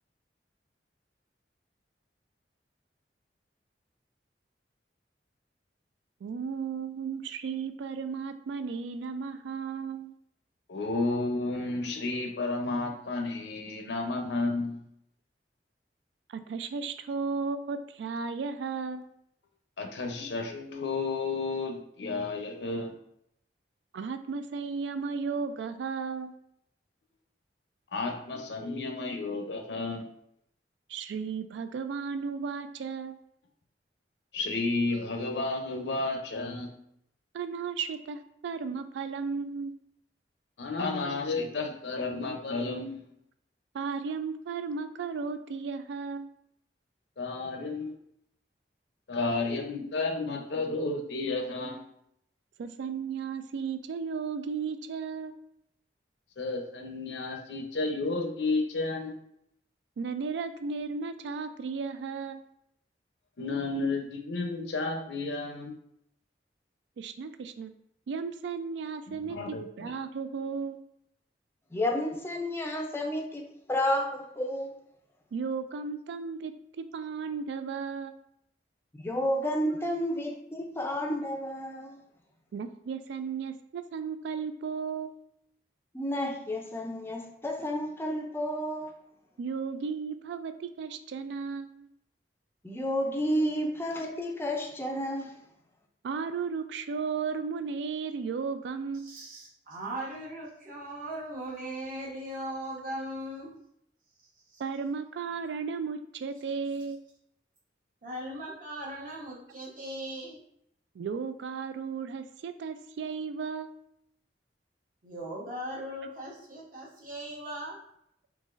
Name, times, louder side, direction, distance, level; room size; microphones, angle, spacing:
voice 1, 6.2-10.2 16.3-19.0 23.9-26.3 30.9-33.2 37.3-39.7 43.7-46.3 52.6-55.3 60.0-62.4 67.0-67.7 68.1-70.8 75.3-76.5 76.9-78.2 82.5-85.2 89.4-91.9 96.0-99.3 104.6-107.0 111.0-113.8, right 5 dB, 80° right, 0.3 m, -34 dB
voice 2, 10.7-14.9 19.8-22.9 27.9-30.1 34.3-36.7 40.6-43.0 47.2-47.9 49.1-51.8 56.4-59.2 63.4-65.7 69.2-69.9, left 3 dB, 75° left, 0.6 m, -32 dB
voice 3, 71.7-73.4 73.7-74.7 79.0-82.0 85.9-88.9 92.6-95.3, equal, 15° left, 0.4 m, -31 dB
voice 4, 99.0-103.6 104.5-104.6 108.0-110.4 115.0-117.8, right 1 dB, 50° right, 1.0 m, -39 dB
3.9 x 2.9 x 2.4 m
head